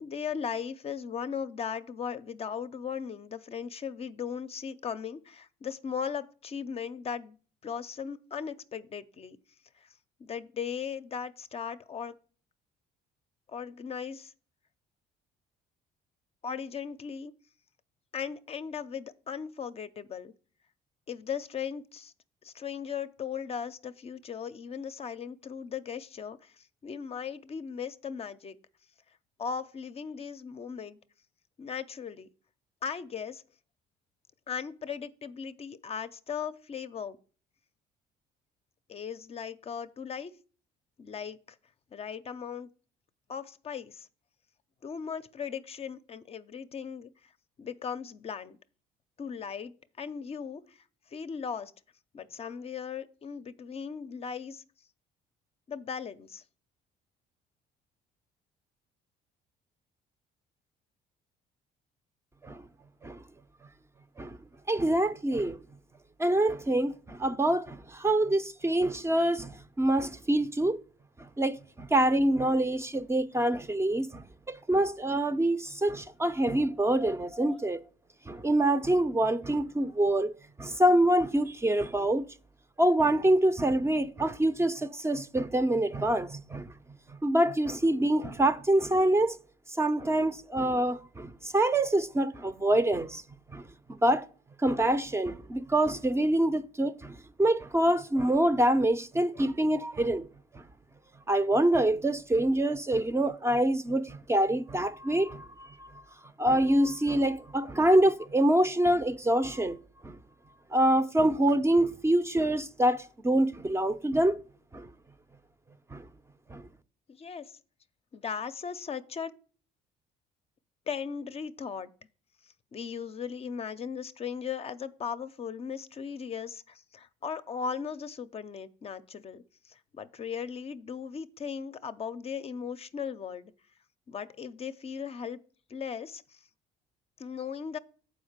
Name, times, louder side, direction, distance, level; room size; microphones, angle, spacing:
voice 1, 0.0-7.4 7.6-9.4 9.8-9.9 10.2-12.1 13.5-14.3 16.4-17.3 18.1-20.3 21.1-22.1 22.4-28.6 29.4-31.0 31.6-32.3 32.8-33.4 34.5-37.2 38.9-40.3 41.0-41.6 41.9-42.7 43.3-44.1 44.8-47.3 47.6-48.6 49.2-50.8 51.1-51.7 52.1-54.6 55.7-56.4 117.1-117.5 118.1-119.3 120.9-121.9 122.4-133.5 134.1-135.4 135.7-136.5 137.2-137.8, left 7 dB, 35° left, 0.5 m, -37 dB
voice 2, 64.7-65.6 66.2-70.8 71.4-77.8 78.3-82.2 82.8-86.7 87.2-89.4 89.8-93.2 93.5-93.7 94.0-94.3 94.6-100.3 100.5-100.6 101.3-106.0 106.4-109.8 110.0-110.2 110.7-114.4 114.7-114.9 115.9-116.0 116.5-116.6, right 1 dB, 15° right, 0.5 m, -26 dB
7.1 x 5.0 x 6.5 m
cardioid pair, 110°, 17 cm